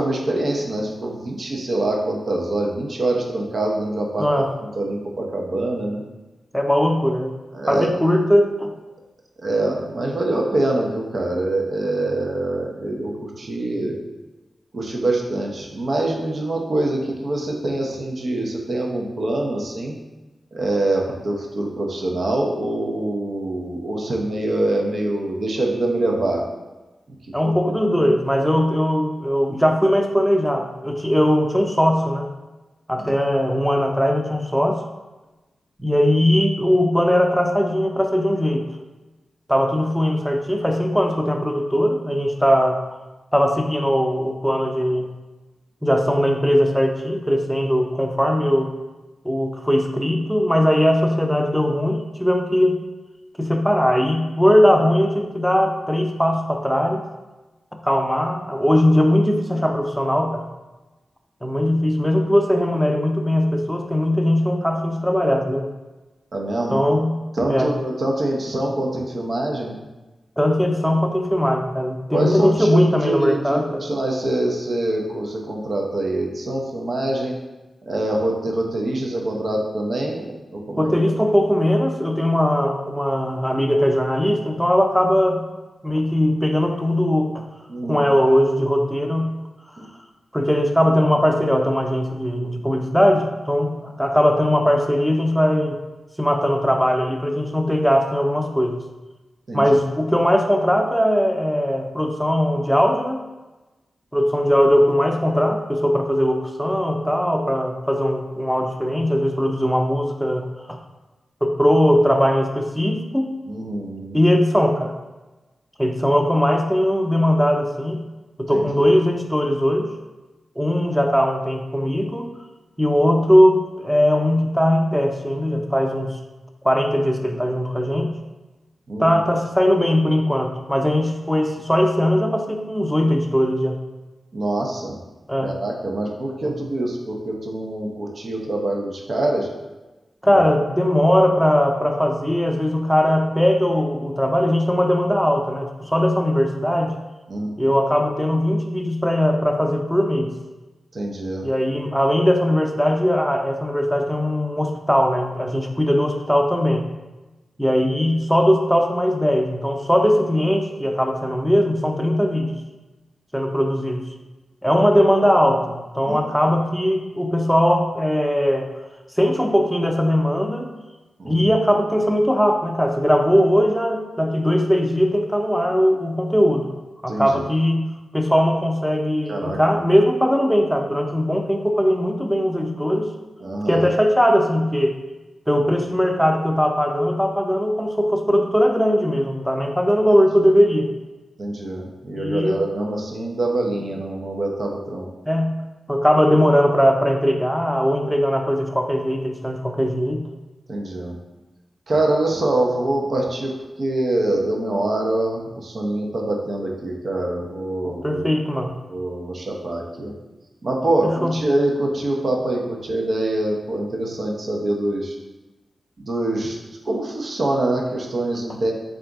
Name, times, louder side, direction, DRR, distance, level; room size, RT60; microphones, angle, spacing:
voice 1, 0.0-4.4 4.7-6.0 7.5-7.9 9.4-14.0 14.7-20.0 20.5-26.4 27.4-27.7 33.0-33.1 66.3-66.8 67.4-69.8 72.1-77.3 77.9-80.9 87.7-88.0 89.8-89.9 99.5-99.8 113.5-114.2 118.5-118.7 128.9-129.2 134.3-135.0 135.4-139.5 140.3-140.4 147.3-147.5 150.9-151.5 166.1-166.2 171.2-171.5 177.1-177.4 179.3-179.6 183.4-183.9 190.1-190.2 191.4-195.1 200.7-201.2 201.9-203.5 203.8-208.2 208.9-210.1 210.6-215.1 216.0-216.6 216.9-218.7, right 1 dB, 60° right, 0 dB, 0.7 m, -24 dB
voice 2, 4.2-4.5 6.5-7.3 7.7-8.7 27.3-32.3 32.9-34.8 35.8-38.7 39.5-42.8 43.3-45.1 45.8-48.7 49.2-52.8 53.4-57.0 57.8-60.4 61.4-65.7 66.7-67.2 67.5-67.7 70.4-73.8 80.7-85.5 85.8-87.4 87.9-89.4 90.3-95.8 96.2-98.8 99.5-103.2 104.1-110.8 111.4-113.3 114.1-114.9 115.8-118.0 118.4-119.9 120.6-122.3 122.8-126.1 126.6-128.1 129.0-133.8 135.3-135.5 136.4-136.6 140.2-146.9 147.6-150.3 151.4-156.8 157.6-162.5 163.3-164.0 164.6-168.7 169.2-170.7 171.3-176.7 177.0-183.1 183.7-184.9 185.5-190.9 192.2-192.6 195.3-195.6 195.9-200.2 207.8-208.7 211.0-211.3, equal, ahead, 3 dB, 0.5 m, -19 dB
3.8 x 2.5 x 3.4 m, 1.1 s
cardioid pair, 40°, 0 cm